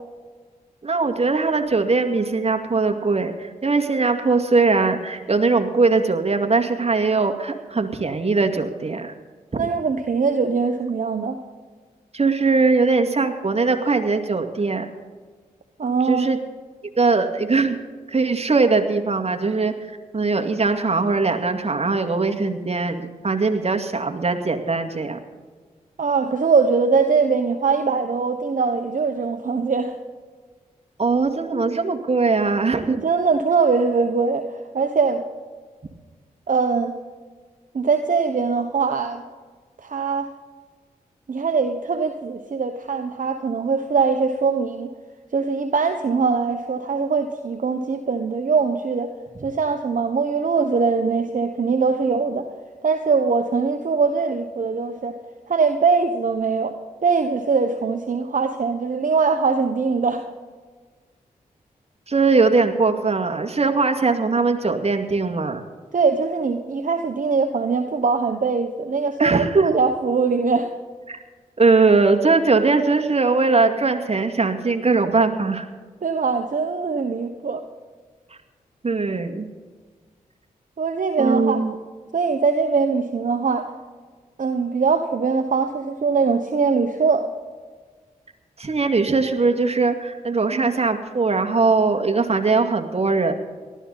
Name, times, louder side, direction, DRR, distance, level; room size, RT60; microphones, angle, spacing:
voice 1, 0.8-9.1 12.1-14.9 16.1-16.4 17.0-17.8 18.1-19.7 20.1-25.2 31.0-33.0 62.1-65.6 69.2-69.7 71.1-71.2 71.6-75.7 78.8-79.5 81.2-81.7 88.6-93.3, right 4 dB, 40° right, 5 dB, 2.1 m, -20 dB
voice 2, 9.5-11.4 15.8-16.3 26.0-29.9 33.0-35.2 36.5-36.9 37.7-39.2 39.8-40.3 41.3-44.9 45.3-49.1 49.4-52.5 52.8-55.1 55.5-56.8 57.0-60.2 65.9-70.7 76.0-77.6 80.8-81.6 82.1-83.7 84.4-87.3 90.5-90.7, right 5 dB, 60° right, 6 dB, 1.1 m, -22 dB
18.5 x 13.0 x 4.1 m, 1.5 s
cardioid pair, 45°, 16 cm